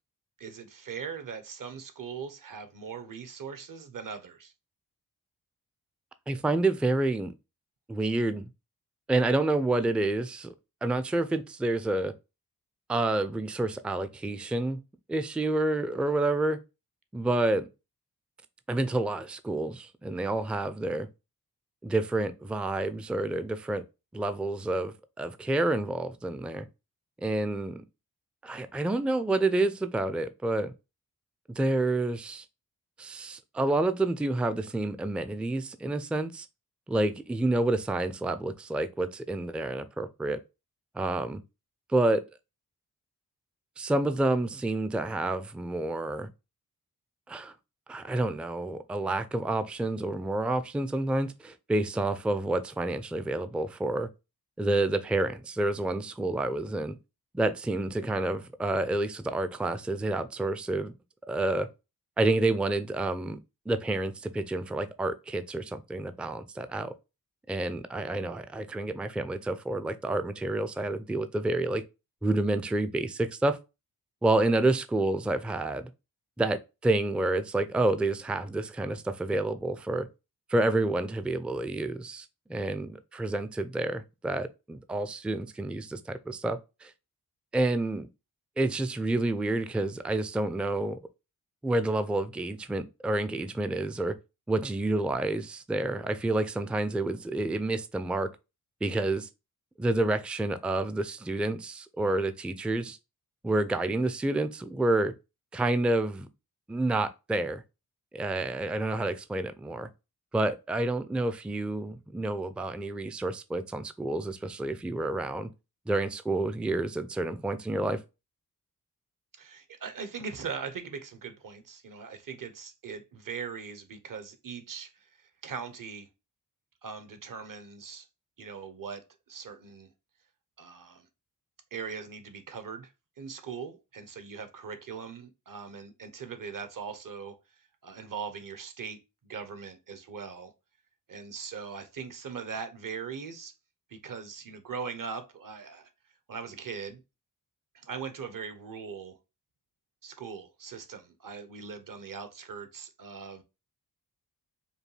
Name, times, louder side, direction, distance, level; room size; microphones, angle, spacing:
voice 1, 0.4-4.5 119.4-126.1 126.8-128.1 128.4-129.9 130.6-131.1 131.7-132.9 133.2-137.4 137.8-140.5 141.1-143.5 143.9-145.9 146.3-147.0 147.7-149.2 150.0-153.4, right 6 dB, 55° right, 0.9 m, -40 dB
voice 2, 6.3-7.3 7.9-8.5 9.1-10.5 10.8-12.1 12.9-14.8 15.1-16.6 17.1-17.7 18.7-21.1 21.8-23.8 24.1-26.7 27.2-27.8 28.4-30.7 31.5-32.4 33.0-36.5 36.9-40.4 40.9-41.4 41.9-42.2 43.8-46.3 47.3-47.5 47.9-54.1 54.6-57.0 57.3-60.9 61.3-61.7 62.2-63.4 63.7-66.9 67.5-71.8 72.2-73.6 74.2-75.9 76.4-80.1 80.5-86.9 87.5-88.1 88.6-91.0 91.6-94.1 94.5-98.3 98.8-99.3 99.8-103.0 103.4-105.1 105.5-106.3 106.7-107.6 108.1-109.9 110.3-115.5 115.9-118.0, right 2 dB, 5° right, 0.4 m, -29 dB
5.2 x 2.2 x 3.1 m
cardioid pair, 55°, 38 cm